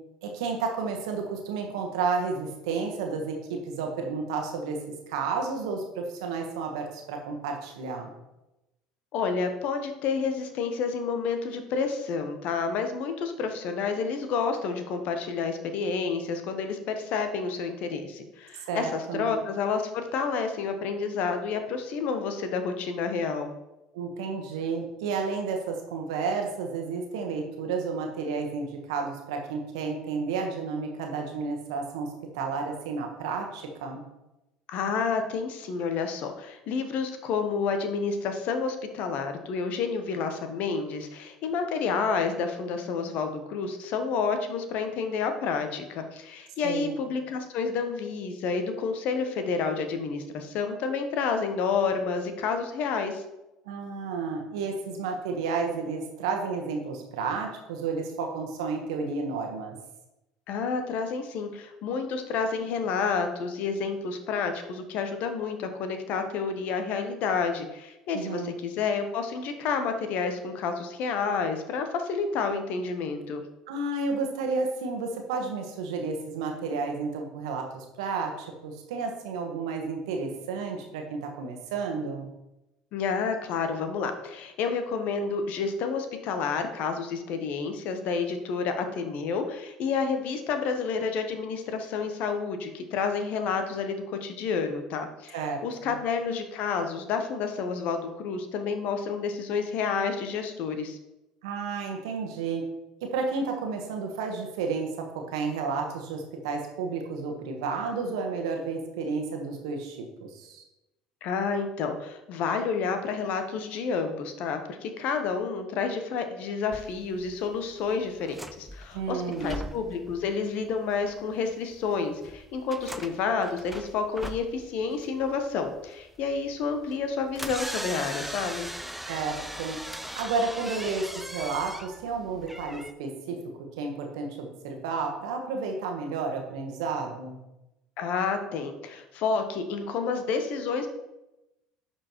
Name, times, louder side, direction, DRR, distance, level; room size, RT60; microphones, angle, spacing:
voice 1, 0.2-4.8 5.1-8.1 18.7-19.4 23.9-32.1 32.3-34.0 46.6-46.9 53.6-59.8 68.1-68.5 73.7-82.3 95.3-95.9 101.4-102.6 103.0-105.0 105.3-110.6 118.9-119.6 129.1-129.8 130.2-133.4 133.8-137.4, right 4 dB, 75° right, 3 dB, 1.2 m, -31 dB
voice 2, 9.1-23.5 34.7-53.2 60.5-73.4 82.9-101.0 111.2-128.7 138.0-140.9, left 5 dB, 60° left, 7 dB, 0.9 m, -29 dB
sound 1, 116.7-132.9, right 1 dB, 5° right, 0.5 m, -40 dB
10.5 x 4.4 x 3.0 m, 0.95 s
hypercardioid pair, 70°, 3 cm